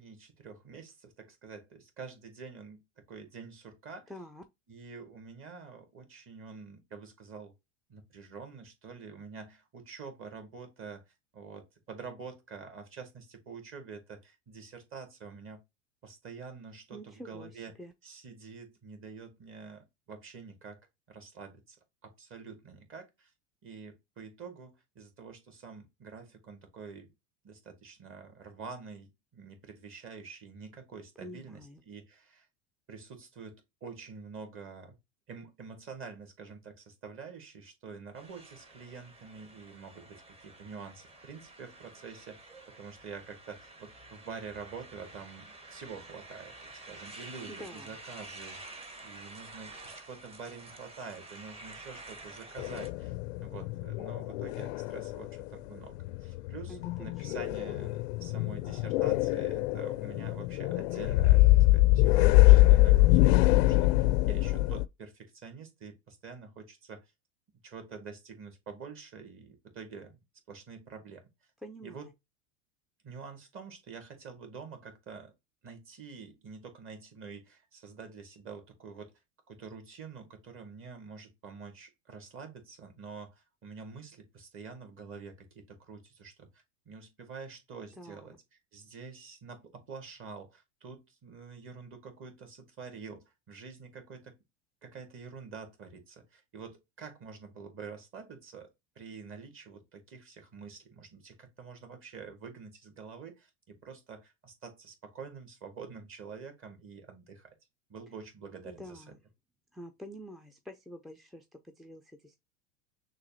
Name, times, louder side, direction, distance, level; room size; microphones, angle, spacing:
voice 1, 0.0-4.1 4.7-7.5 7.9-11.0 11.3-15.6 16.0-17.7 18.0-20.8 21.1-21.8 22.0-23.3 23.6-27.1 27.4-32.5 32.9-35.0 35.3-42.4 42.8-53.1 53.4-55.9 56.2-61.4 61.7-63.2 63.5-67.1 67.6-70.2 70.5-71.2 71.8-72.1 73.0-75.3 75.6-79.1 79.5-88.4 88.7-94.4 94.8-98.7 99.0-107.6 107.9-109.0, right 5 dB, 35° right, 1.9 m, -47 dB
voice 2, 4.1-4.4 16.9-17.9 31.2-31.8 47.5-48.0 56.7-57.1 71.6-72.1 88.0-88.4 108.6-109.2 109.7-112.4, equal, ahead, 0.4 m, -47 dB
sound 1, 38.1-52.9, right 2 dB, 15° right, 1.0 m, -49 dB
Water Running Underground, 52.6-55.5 55.8-64.8, left 18 dB, 65° left, 0.5 m, -24 dB
6.3 x 2.5 x 2.8 m
hypercardioid pair, 90°, 35 cm